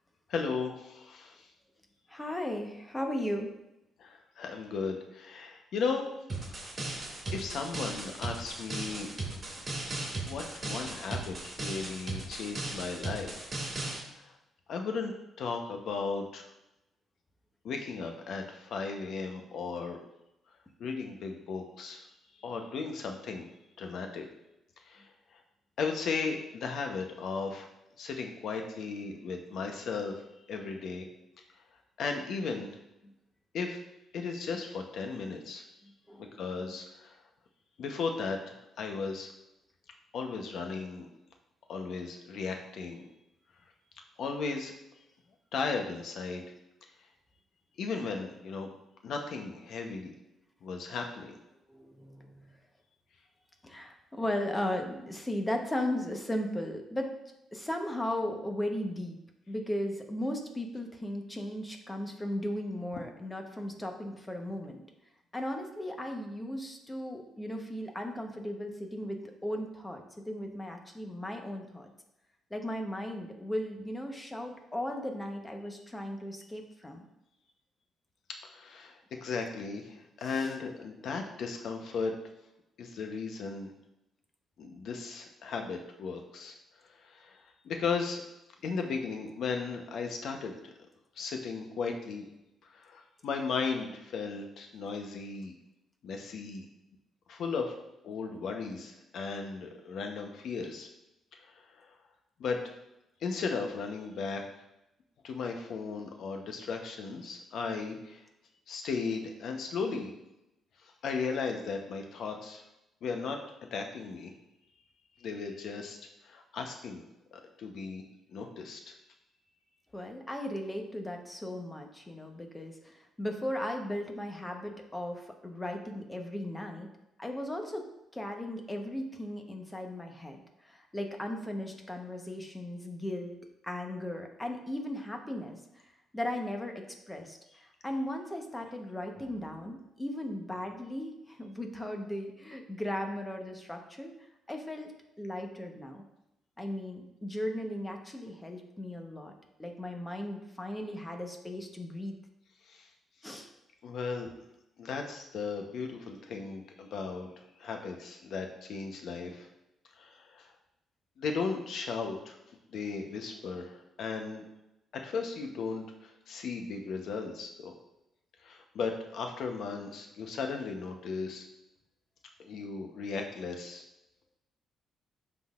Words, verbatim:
Hello, Hi, how are you? I'm good. You know, if someone asks me what one habit really changed my life, I wouldn't talk about waking up at five a m or reading big books or doing something dramatic. I would say the habit of sitting quietly with myself every day, and even if it is just for ten minutes, because before that, I was always running, always reacting, always tired inside, even when, you know, nothing heavy was happening. Well, uh, see, that sounds simple, but somehow very deep because most people think change comes from doing more, not from stopping for a moment. And honestly, I used to, you know, feel uncomfortable sitting with own thoughts, sitting with my actually my own thoughts. Like my mind will, you know, shout all the night I was trying to escape from. Exactly. And that discomfort is the reason this habit works. Because in the beginning, when I started sitting quietly, my mind felt noisy, messy, full of old worries and random fears. But instead of running back to my phone or distractions, I stayed and slowly I realized that my thoughts were not attacking me, they were just asking uh, to be noticed. Well, I relate to that so much, you know, because before I built my habit of writing every night, I was also carrying everything inside my head, like unfinished conversations, guilt, anger, and even happiness that I never expressed. And once I started writing down, even badly, without the grammar or the structure, I felt lighter now. I mean, journaling actually helped me a lot. Like my mind finally had a space to breathe. Well, that's the beautiful thing about habits that change life. They don't shout, they whisper, and at first you don't see big results though. But after months, you suddenly notice you react less,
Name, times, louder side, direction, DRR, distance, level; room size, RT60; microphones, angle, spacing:
voice 1, 0.3-1.5 4.0-6.1 7.3-9.1 10.3-13.5 13.8-14.3 14.7-16.5 17.6-20.0 20.8-22.1 22.4-23.5 23.8-24.3 24.9-25.1 25.8-27.7 28.0-30.2 30.5-31.0 32.0-32.7 33.5-33.8 34.1-35.6 36.4-37.2 37.8-39.3 40.1-41.1 41.7-43.1 44.2-44.7 45.5-46.5 47.8-48.7 49.0-50.1 50.6-51.4 78.4-82.1 82.8-83.7 84.6-86.5 87.0-87.4 87.6-88.2 88.6-90.5 91.2-92.3 92.7-95.5 96.0-96.7 97.3-97.7 98.0-100.9 101.4-101.9 102.4-102.7 103.2-104.4 105.2-108.2 108.7-110.1 110.8-112.6 113.0-113.4 113.7-114.3 115.2-116.0 116.2-117.0 117.3-118.0 118.3-118.9 152.7-152.9 153.3-153.4 153.8-154.3 154.8-157.3 157.6-159.5 160.0-160.5 161.2-162.4 162.7-164.4 164.9-167.7 168.4-171.5 172.4-173.8, left 5 dB, 70° left, 4 dB, 0.9 m, -36 dB
voice 2, 2.1-3.5 35.8-36.7 51.7-52.6 53.6-57.1 57.5-59.2 59.5-64.8 65.3-71.9 72.5-77.1 80.2-80.5 119.9-126.9 127.2-127.9 128.1-133.4 133.6-135.6 136.1-144.1 144.5-144.9 145.2-146.0 146.6-149.3 149.6-152.1 153.2-153.5, left 1 dB, 15° left, 3 dB, 1.1 m, -37 dB
sound 1, 6.3-14.0, right 2 dB, 30° right, 2.2 m, -37 dB
11.5 x 3.9 x 2.5 m, 0.88 s
cardioid pair, 90°, 0 cm